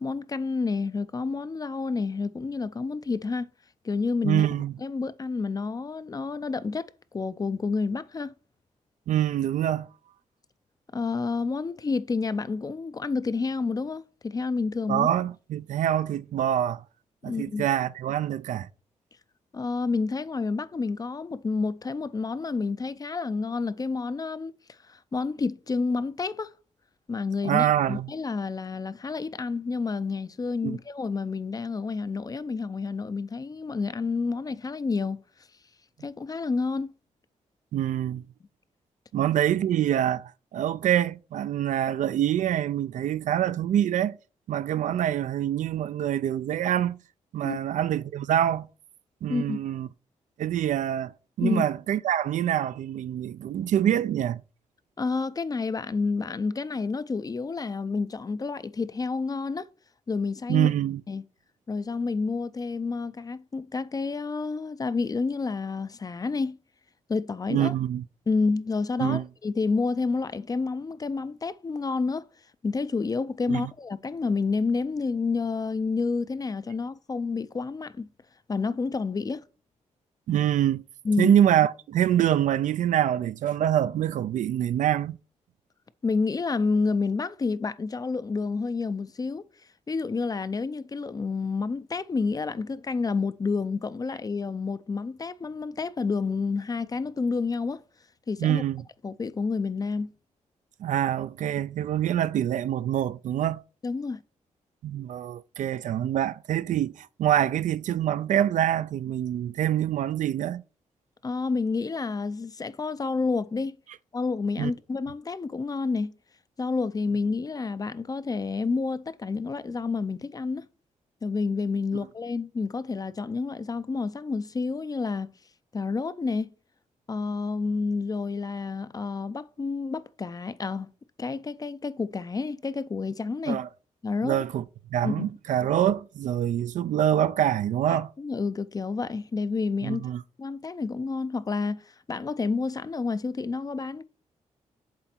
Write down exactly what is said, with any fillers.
món canh nè, rồi có món rau nè, rồi cũng như là có món thịt ha. Kiểu như, mình muốn Ừm. cái bữa ăn mà nó nó nó đậm chất của của của người Bắc ha. Ừm, đúng rồi. Ờ, món thịt thì nhà bạn cũng cũng ăn được thịt heo mà, đúng không? Thịt heo bình thường mà, đúng Có, thịt heo, thịt bò và thịt Ừm. gà đều ăn được cả. Ờ, mình thấy ngoài miền Bắc mình có một một thấy một món mà mình thấy khá là ngon là cái món, ơm, món thịt chưng mắm tép á, mà người Nam À. nói là là là khá là ít ăn. Nhưng mà ngày xưa Ừm. cái hồi mà mình đang ở ngoài Hà Nội á, mình học ngoài Hà Nội mình thấy mọi người ăn món này khá là nhiều, thấy cũng khá là ngon. Ừm. Món đấy thì, à, ô kê, bạn, à, gợi ý này mình thấy khá là thú vị đấy. Mà cái món này hình như mọi người đều dễ ăn, Ừm. mà ăn được nhiều rau. Ừm. Ừm, thế thì, à, nhưng Ừm. mà cách làm như nào thì mình thì cũng chưa biết nhỉ? Ờ, cái này bạn bạn cái này nó chủ yếu là mình chọn cái loại thịt heo ngon á, rồi mình xay nhuyễn Ừm. nè, rồi xong mình mua thêm, ơ, các các cái, ơ, gia vị giống như là sả này, rồi tỏi nữa. Ừm. Ừm, rồi sau đó Ừm. thì thì mua thêm một loại cái mắm cái mắm tép ngon nữa. Mình thấy chủ yếu của cái món Ừm. này là cách mà mình nêm nếm như nhơ như thế nào cho nó không bị quá mặn và nó cũng tròn vị á. Ừm, thế Ừm. nhưng mà thêm đường vào như thế nào để cho nó hợp với khẩu vị người Nam? Mình nghĩ là người miền Bắc thì bạn cho lượng đường hơi nhiều một xíu. Ví dụ như là nếu như cái lượng mắm tép mình nghĩ là bạn cứ canh là một đường cộng với lại, ờ, một mắm tép, mắm mắm tép và đường hai cái nó tương đương nhau á, thì sẽ hợp với Ừm. lại khẩu vị của người miền Nam. À, ô kê, thế có nghĩa là tỷ lệ một một, đúng không? Đúng rồi. Ừm, ô kê, cảm ơn bạn. Thế thì ngoài cái thịt chưng mắm tép ra thì mình thêm những món gì nữa? Ờ, mình nghĩ là s sẽ có rau luộc đi, rau luộc mình Ừm. ăn chung với mắm tép cũng ngon này. Rau luộc thì mình nghĩ là bạn có thể mua tất cả những cái loại rau mà mình thích ăn á, rồi mình về mình luộc lên. Mình có thể là chọn những loại rau có màu sắc một xíu như là cà rốt nè, ờm, rồi là, ờ, bắp bắp cải, ờ, cái cái cái cái củ cải này, cái cái củ cải trắng này, Rồi, cà rốt. rồi củ Ừm. trắng, cà rốt, rồi súp lơ, bắp cải, đúng không? Đúng rồi, ừ, kiểu, kiểu vậy, để vì mình ăn chung Ừm. mắm tép này cũng ngon. Hoặc là bạn có thể mua sẵn ở ngoài siêu thị nó có bán.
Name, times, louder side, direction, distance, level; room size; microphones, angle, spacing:
voice 1, 0.0-3.5 3.8-4.4 4.8-6.9 7.1-8.3 10.9-15.1 17.2-17.7 19.5-24.5 24.9-26.5 27.1-35.2 36.0-36.9 47.4-47.6 49.3-49.6 51.4-51.6 55.0-59.7 60.1-60.7 61.1-61.2 61.7-66.6 67.1-67.7 68.3-72.2 72.6-78.1 78.5-79.4 81.0-81.3 86.0-89.4 89.9-97.8 98.3-98.6 99.0-100.1 103.8-104.2 111.2-113.8 114.1-116.1 116.6-120.7 121.2-125.3 125.7-126.5 127.1-130.9 131.2-133.6 134.0-134.3 135.0-135.3 137.9-140.1 140.4-144.0, left 4 dB, 30° left, 0.4 m, -29 dB
voice 2, 4.2-4.7 9.1-9.9 14.9-16.8 17.2-18.7 27.4-28.1 30.6-30.8 37.7-38.2 39.1-44.2 44.5-47.0 47.3-48.7 49.2-49.9 50.4-54.4 60.5-61.0 67.5-68.0 69.0-69.3 73.5-73.7 80.3-80.8 81.2-85.2 98.4-98.8 100.8-103.6 104.8-110.6 114.6-114.7 133.5-133.7 134.2-134.6 134.9-138.1 139.8-140.2, right 11 dB, 75° right, 0.4 m, -25 dB
7.5 x 4.0 x 4.4 m
cardioid pair, 95°, 13 cm